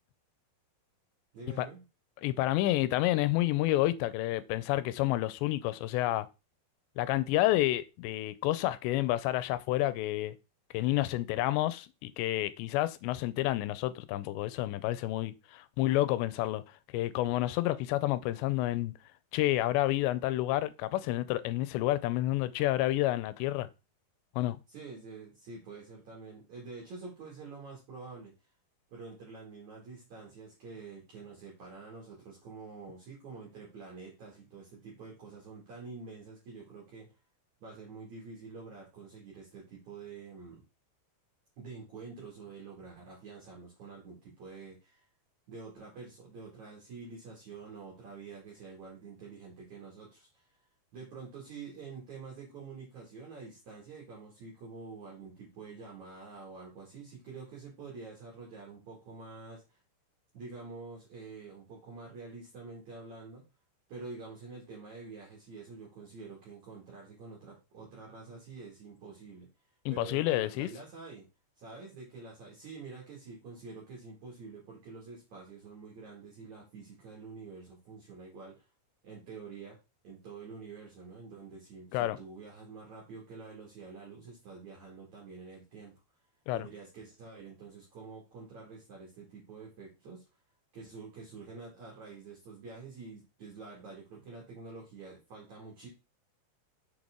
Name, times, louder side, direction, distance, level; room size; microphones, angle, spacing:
voice 1, 1.3-1.8 24.7-28.3 28.9-37.1 37.6-40.6 41.6-45.0 45.5-50.6 50.9-59.8 60.3-63.5 63.9-69.5 69.9-71.3 71.6-78.6 79.0-79.8 80.0-85.9 86.5-90.2 90.7-95.9, right 4 dB, 50° right, 3.1 m, -47 dB
voice 2, 2.2-6.3 7.0-10.4 10.7-16.6 16.9-18.9 19.3-23.7 24.4-24.6 69.9-70.7 81.9-82.2 86.5-86.7, left 15 dB, 90° left, 2.9 m, -29 dB
6.7 x 6.1 x 3.7 m
omnidirectional pair, 5.0 m